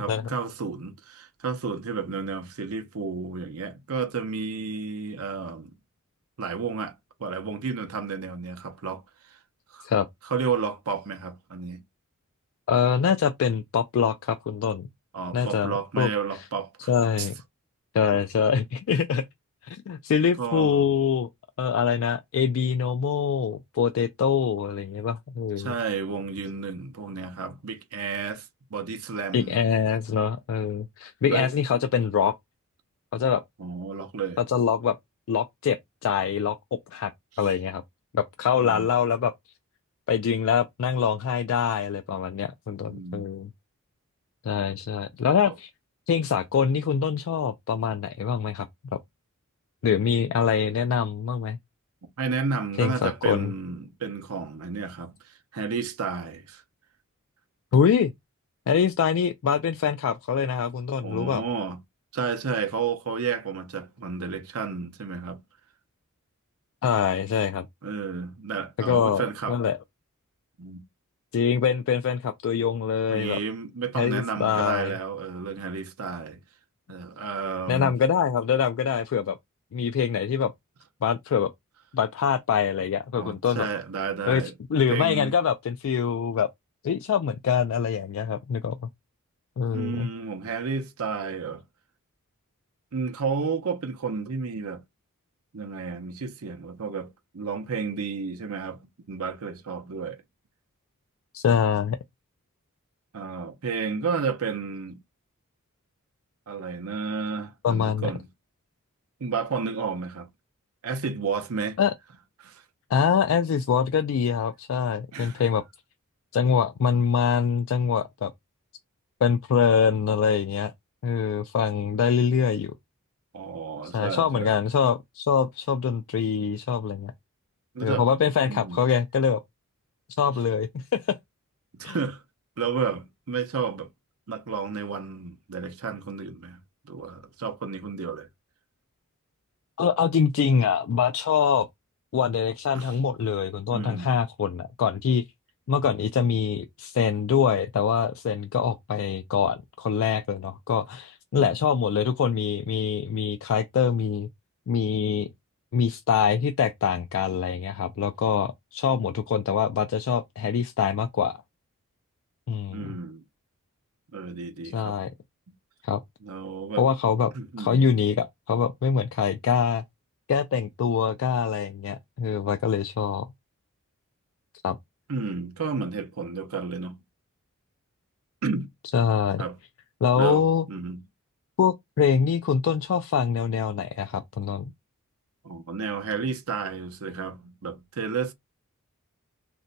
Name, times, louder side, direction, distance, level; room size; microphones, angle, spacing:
voice 1, 0.0-5.7 6.4-6.9 7.2-9.0 9.3-9.4 9.7-9.9 10.3-11.8 15.1-16.9 17.2-17.3 20.4-20.9 25.6-28.5 28.7-29.6 31.3-31.5 33.6-34.4 37.4-37.5 38.6-38.9 42.9-43.2 45.5-45.6 52.2-55.1 55.5-56.6 61.0-61.8 62.1-65.4 67.8-69.6 70.6-70.8 73.1-76.4 76.9-77.9 83.1-84.5 84.9-85.3 89.7-91.6 92.9-94.8 95.5-98.8 99.1-100.2 103.1-105.0 106.5-108.3 109.2-110.3 110.8-111.8 112.4-112.6 115.1-115.4 123.3-124.5 127.7-128.0 128.4-128.8 131.7-132.2 132.6-133.9 134.3-136.6 136.8-138.3 142.7-142.9 143.7-144.1 151.4-151.5 162.7-163.2 164.1-164.9 166.2-166.8 167.3-167.8 175.1-177.0 178.4-178.7 179.4-179.5 180.2-181.0 185.4-188.3, right 5 dB, 85° right, 0.7 m, -31 dB
voice 2, 12.7-14.9 15.3-16.1 16.9-17.3 17.9-19.2 19.6-21.3 21.6-25.7 29.3-32.3 33.1-33.4 34.5-35.0 35.3-37.1 37.4-37.8 38.1-39.3 40.1-43.5 44.4-45.7 46.1-48.7 48.9-49.0 49.8-51.6 52.8-53.5 57.7-58.1 58.7-61.4 66.8-67.7 68.8-69.2 69.5-69.8 71.3-73.4 73.9-74.9 77.7-79.4 79.7-80.5 81.0-81.5 81.9-83.7 84.2-84.4 84.7-86.5 86.8-88.8 89.6-90.1 101.3-102.0 107.6-108.1 111.8-111.9 112.9-115.6 116.3-118.3 119.2-120.7 121.0-122.7 123.8-127.1 127.8-129.4 130.1-131.2 131.8-132.0 139.8-141.7 142.1-145.2 145.7-154.3 154.7-155.3 155.7-161.4 162.5-162.9 164.7-165.1 165.8-166.0 166.8-169.8 170.3-173.3 174.6-174.8 178.9-179.4 180.0-180.7 181.6-184.7, left 7 dB, 65° left, 0.3 m, -24 dB
2.6 x 2.2 x 3.9 m
head